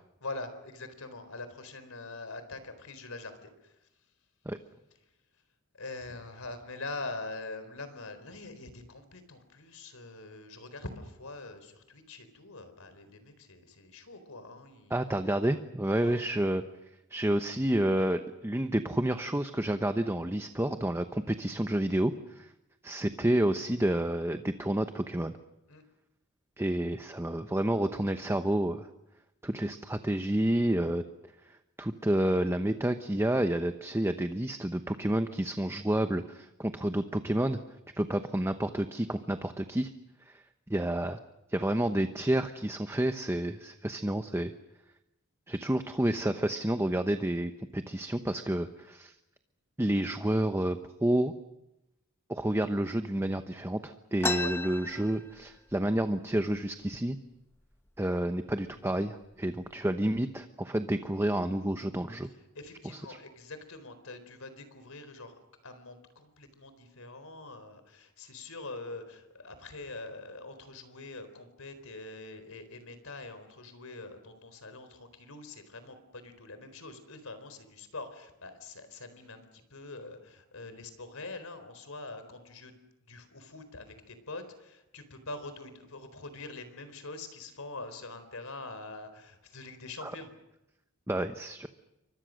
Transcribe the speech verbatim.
Voilà, exactement. À la prochaine euh, attaque à prise, je la jarretais. Ouais. Euh, ah, mais là, euh, là, ma- là, il y, a il y a des compètes en plus. Euh, je regarde parfois euh, sur Twitch et tout. Euh, bah, les, les mecs, c'est c'est chaud, quoi, hein. Ah, t'as Ils- regardé? Ouais, ouais, Ouais. je, j'ai aussi euh, l'une des premières choses que j'ai regardé dans l'e-sport, dans la compétition de jeux vidéo, c'était aussi de- des tournois de Pokémon. Mm. Et ça m'a vraiment retourné le cerveau. euh, Toutes les stratégies, euh, toute euh, la méta qu'il y a. Il y a, tu sais, il y a des listes de Pokémon qui sont jouables contre d'autres Pokémon. Tu peux pas prendre n'importe qui contre n'importe qui. Il y a, il y a vraiment des tiers qui sont faits. C'est c'est fascinant. C'est, j'ai toujours trouvé ça fascinant de regarder des compétitions parce que les joueurs euh, pros regardent le jeu d'une manière différente. Et le jeu, la manière dont il a joué jusqu'ici, euh, n'est pas du tout pareil. Et donc tu vas limite en fait découvrir un nouveau jeu dans le jeu. Je trouve ça. Effectivement, exactement. T'as- Tu vas découvrir genre un monde complètement différent. Euh, c'est sûr. Euh, après, euh, entre jouer euh, compète et, et, et méta et entre jouer euh, dans ton salon tranquillou, c'est vraiment pas du tout la même chose. Eux, vraiment, c'est du sport. Bah, ça, ça mime un petit peu euh, euh, les sports réels, hein. En soi, euh, quand tu joues du, au foot avec tes potes, tu peux pas retou- reproduire les mêmes choses qui se font euh, sur un terrain euh, de Ligue des Champions. Bah ouais, c'est sûr.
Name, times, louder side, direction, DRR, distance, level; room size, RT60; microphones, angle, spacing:
voice 1, 0.2-3.9 5.7-15.3 16.0-16.2 25.7-25.8 54.4-54.5 59.5-59.6 62.2-65.3 65.6-82.7 83.1-90.3, left 2 dB, 80° left, 10 dB, 4.1 m, -44 dB
voice 2, 14.9-16.6 17.1-22.5 22.8-25.3 26.6-28.9 29.4-31.0 31.8-37.6 38.0-39.9 40.3-41.2 41.5-44.5 45.5-49.1 49.8-51.3 52.3-57.2 58.0-62.3 62.9-63.2 90.0-90.1 91.1-91.7, right 1 dB, 10° right, 8 dB, 0.9 m, -29 dB
sound 1, 54.2-55.8 56.2-56.3 56.5-57.1 57.7-57.9 58.6-58.8 59.2-59.7, left 3 dB, 10° left, 0.9 m, -34 dB
28.5 x 24.5 x 6.5 m, 0.90 s
head